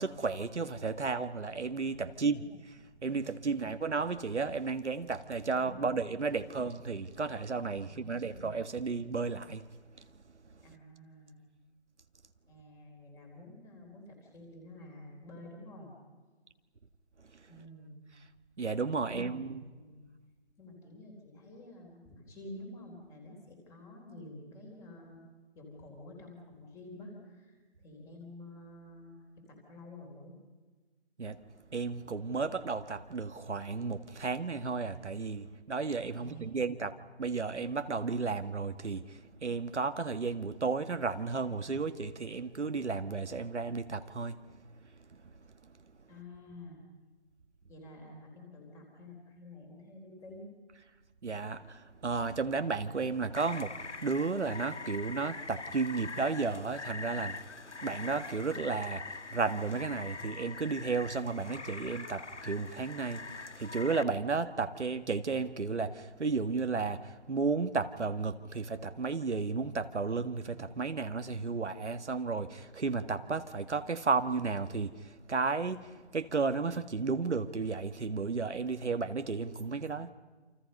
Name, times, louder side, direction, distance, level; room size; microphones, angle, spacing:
voice 1, 0.0-2.4 3.0-9.7 18.6-19.6 31.2-31.4 31.7-44.4 51.2-57.4 57.8-80.1, right 4 dB, 80° right, 1.8 m, -33 dB
voice 2, 2.1-2.5 5.5-6.0 6.3-6.5 7.8-8.5 10.6-11.4 12.5-15.9 17.5-18.0 19.0-20.1 20.6-25.2 25.5-30.4 36.2-36.8 46.1-46.8 47.7-50.5, left 1 dB, 10° left, 4.0 m, -50 dB
Rain, 53.4-64.0, left 4 dB, 90° left, 1.5 m, -43 dB
28.5 x 28.0 x 5.4 m
figure-of-eight pair, 160°, 34 cm